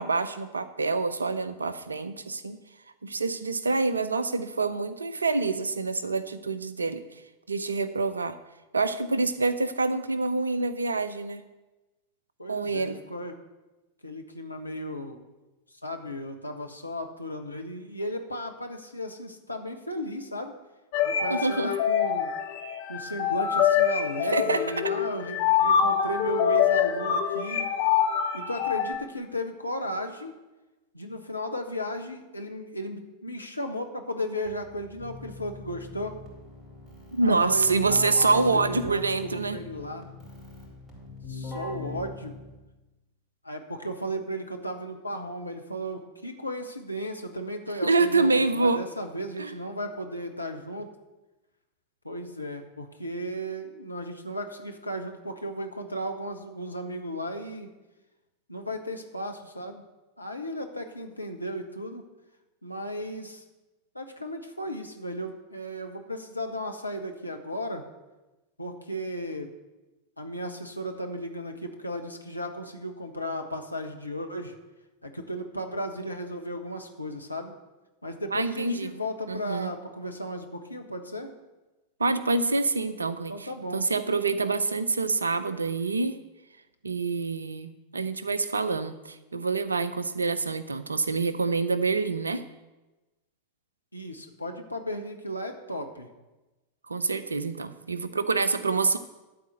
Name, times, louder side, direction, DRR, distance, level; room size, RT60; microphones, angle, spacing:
voice 1, 0.0-2.6 3.0-7.0 7.5-8.4 8.7-11.4 12.5-13.0 21.3-21.7 24.3-24.6 37.1-39.6 47.8-48.8 49.4-49.5 78.3-78.9 79.3-79.7 82.0-86.1 86.8-92.4 96.9-99.0, right 3 dB, 75° right, 14 dB, 0.6 m, -26 dB
voice 2, 12.4-13.4 14.0-15.2 15.8-20.5 21.0-22.3 22.9-27.7 28.3-30.3 30.9-36.2 37.2-38.1 38.5-40.1 41.3-42.4 43.4-50.9 52.0-57.7 58.5-59.8 60.2-62.0 62.6-63.4 63.9-67.8 68.6-69.5 70.2-74.5 75.0-77.5 78.0-81.3 83.3-83.9 93.9-96.1, equal, 85° left, 4 dB, 1.1 m, -35 dB
sound 1, 20.9-28.9, left 8 dB, 45° left, 1.5 m, -25 dB
Keyboard (musical), 34.5-42.7, left 2 dB, 10° right, 4.4 m, -41 dB
12.5 x 4.3 x 7.9 m, 1.1 s
figure-of-eight pair, 90°, 0 cm